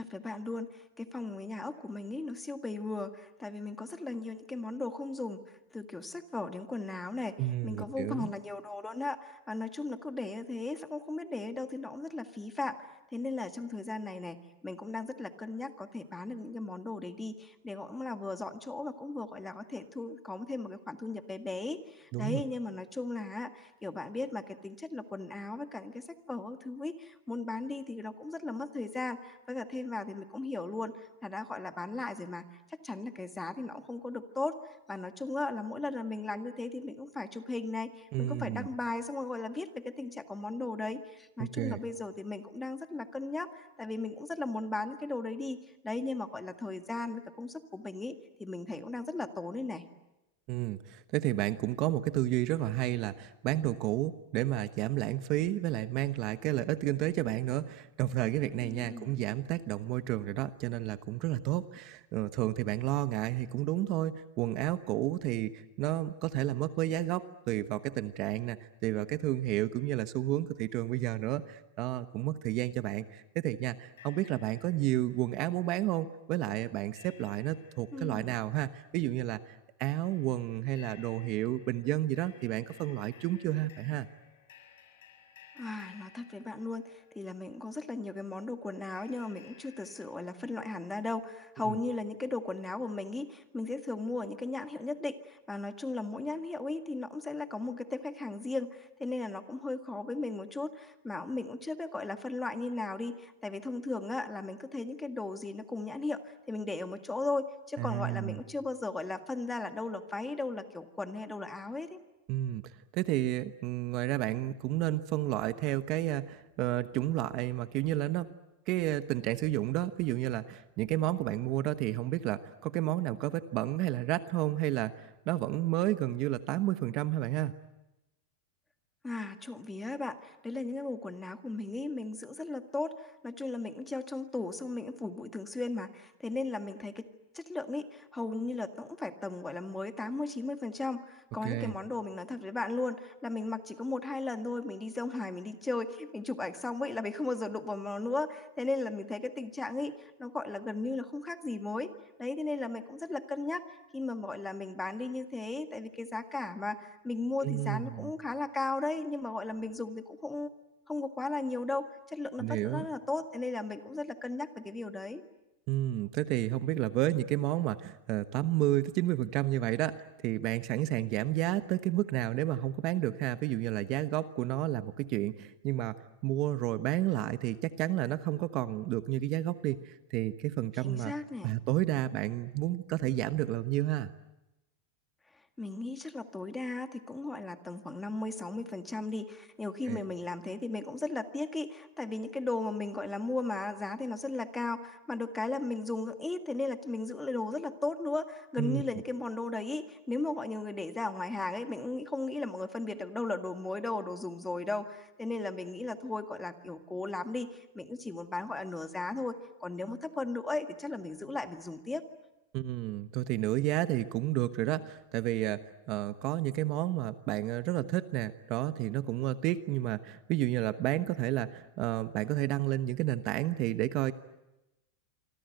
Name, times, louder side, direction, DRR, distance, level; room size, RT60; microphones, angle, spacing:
voice 1, 0.0-5.4 5.7-7.4 7.6-12.8 13.1-30.9 31.2-32.5 32.8-34.5 34.9-45.6 45.8-49.9 58.6-59.2 77.9-78.4 85.6-112.0 129.0-137.1 137.3-151.9 152.2-153.6 153.9-160.5 160.9-165.2 180.8-181.6 185.6-212.0, left 3 dB, 10° left, 7 dB, 1.9 m, -36 dB
voice 2, 7.4-8.3 22.1-22.4 38.1-38.7 41.4-41.8 50.5-79.4 79.8-84.1 91.6-91.8 107.8-108.4 112.3-118.3 118.7-127.6 141.4-141.7 157.4-158.1 162.4-162.9 165.7-175.9 176.2-181.1 181.4-184.1 189.9-190.0 198.6-198.8 212.5-215.6 215.9-224.1, right 15 dB, 40° right, 11 dB, 1.1 m, -31 dB
sound 1, 73.1-73.3 74.0-88.0 88.9-90.1, left 9 dB, 85° left, 7.2 m, -58 dB
27.5 x 25.0 x 7.9 m, 0.94 s
supercardioid pair, 150°, 0 cm